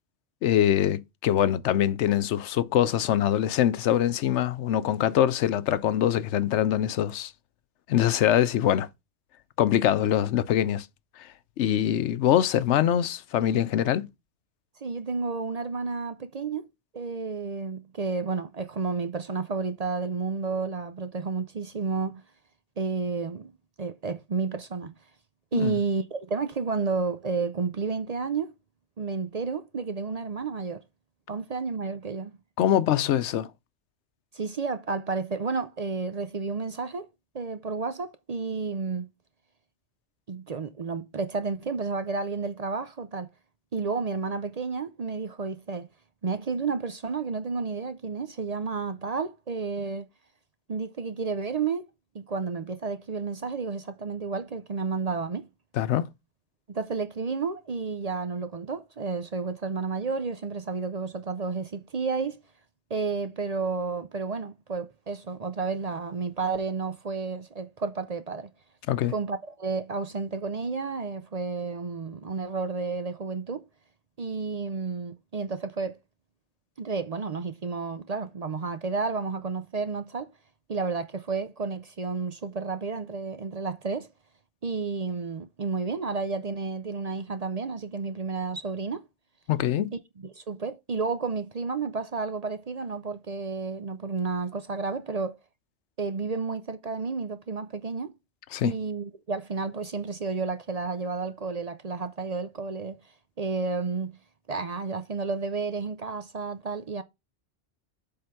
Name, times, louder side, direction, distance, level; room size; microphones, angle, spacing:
voice 1, 0.4-7.3 7.9-8.9 9.6-10.9 11.2-11.3 11.6-14.1 25.5-25.7 32.6-33.5 55.8-56.1 68.9-69.1 89.5-89.9 98.5-98.8, left 11 dB, 85° left, 0.9 m, -23 dB
voice 2, 14.8-16.7 16.9-22.2 22.8-23.5 23.8-24.9 25.5-28.5 29.0-30.8 31.3-32.3 34.3-37.1 37.3-39.1 40.3-43.3 43.7-45.9 46.2-50.1 50.7-51.9 52.1-55.5 56.7-62.4 62.9-68.5 69.1-73.6 74.2-76.0 76.8-80.3 80.7-84.1 84.6-89.0 90.3-95.4 96.0-98.1 98.6-103.0 103.4-104.2 104.5-107.0, right 4 dB, 45° right, 0.6 m, -31 dB
7.8 x 3.7 x 5.7 m
omnidirectional pair, 1.1 m